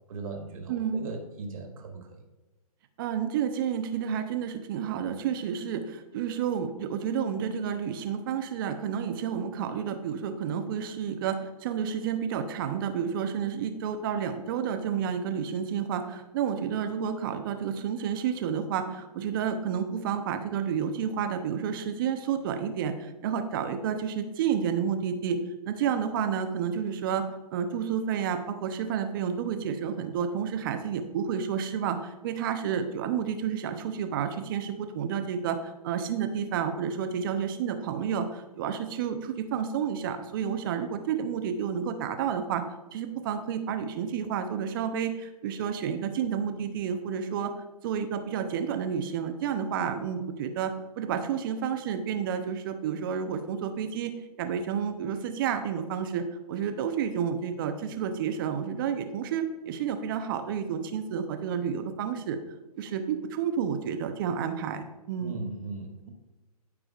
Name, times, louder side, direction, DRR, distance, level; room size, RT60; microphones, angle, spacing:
voice 1, 0.1-2.1 65.2-66.1, right 3 dB, 60° right, 2 dB, 1.9 m, -38 dB
voice 2, 0.7-1.1 3.0-25.4 25.7-27.2 27.5-42.6 42.9-47.5 47.8-62.4 62.8-65.4, right 7 dB, 35° right, 7 dB, 0.8 m, -30 dB
14.0 x 4.9 x 2.5 m, 1.1 s
hypercardioid pair, 140°, 20 cm